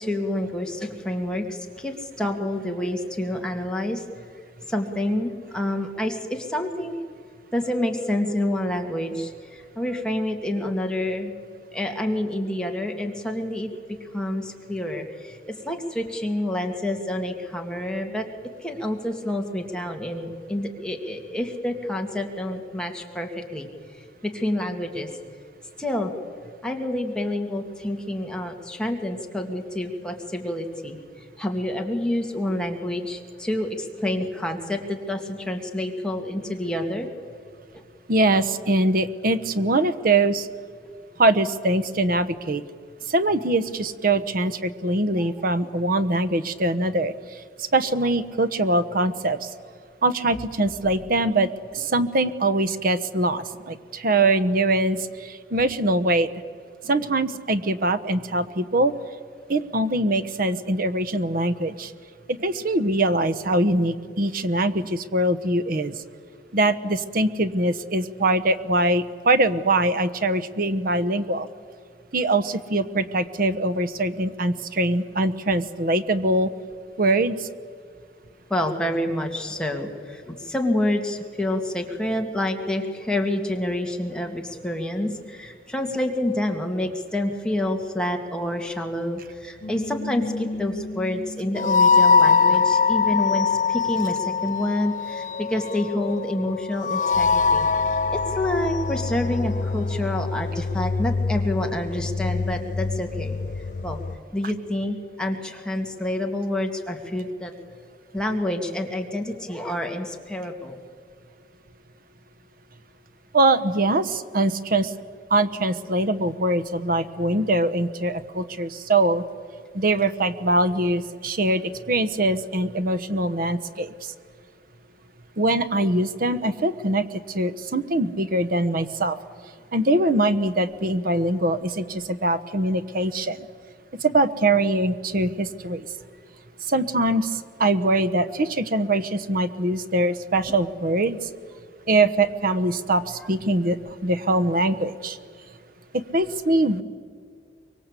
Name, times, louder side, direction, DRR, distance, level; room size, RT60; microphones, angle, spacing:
voice 1, 0.0-4.0 4.7-6.9 7.5-11.3 11.7-13.7 14.1-18.3 18.6-23.7 24.2-25.1 25.8-26.1 26.6-31.0 31.4-37.1 45.2-45.3 78.5-97.7 98.1-104.0 104.3-107.5 108.1-110.8, left 1 dB, 5° left, 2 dB, 2.3 m, -28 dB
voice 2, 38.1-40.5 41.2-42.6 43.1-47.1 47.7-49.4 50.0-51.5 51.7-55.0 55.5-56.3 56.8-58.9 59.5-61.9 62.4-65.9 66.5-71.5 72.1-76.5 77.0-77.4 113.3-114.9 115.3-119.2 119.7-121.6 121.9-123.9 125.4-127.0 127.3-129.1 129.7-133.4 134.0-135.8 136.7-137.3 137.6-141.2 141.9-143.0 143.3-143.8 144.0-145.2 146.1-146.8, right 2 dB, 55° right, 13 dB, 1.0 m, -22 dB
sound 1, 89.6-104.2, left 5 dB, 45° left, 0.5 m, -24 dB
24.0 x 23.0 x 8.3 m, 2.1 s
head